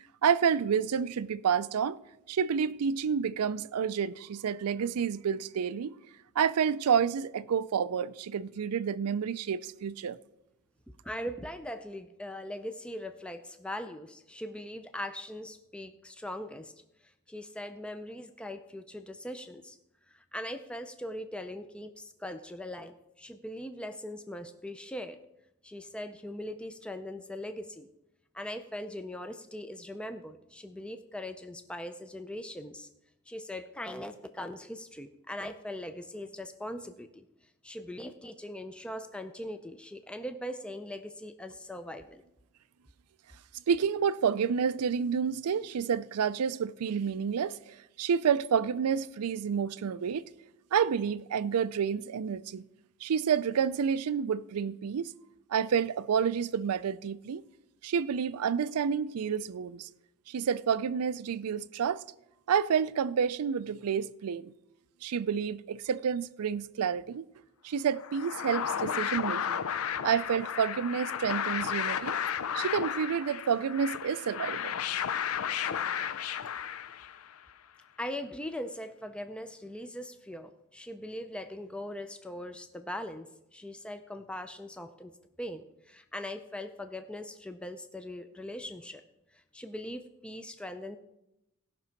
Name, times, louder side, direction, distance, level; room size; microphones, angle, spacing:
voice 1, 0.2-2.0 2.3-6.0 6.4-10.2 43.7-50.3 50.7-52.6 53.0-55.1 55.5-57.4 57.8-59.9 60.3-62.0 62.5-64.5 65.0-67.3 67.6-69.6 70.0-72.2 72.5-74.8, right 7 dB, 85° right, 0.4 m, -29 dB
voice 2, 11.0-16.7 17.3-19.8 20.1-25.2 25.6-27.9 28.3-32.9 33.3-37.3 37.6-42.2 78.0-89.0 89.3-91.0, left 1 dB, 5° left, 0.4 m, -40 dB
reverb reverse scratch, 68.0-77.3, left 8 dB, 75° left, 0.5 m, -33 dB
16.5 x 6.0 x 4.5 m
head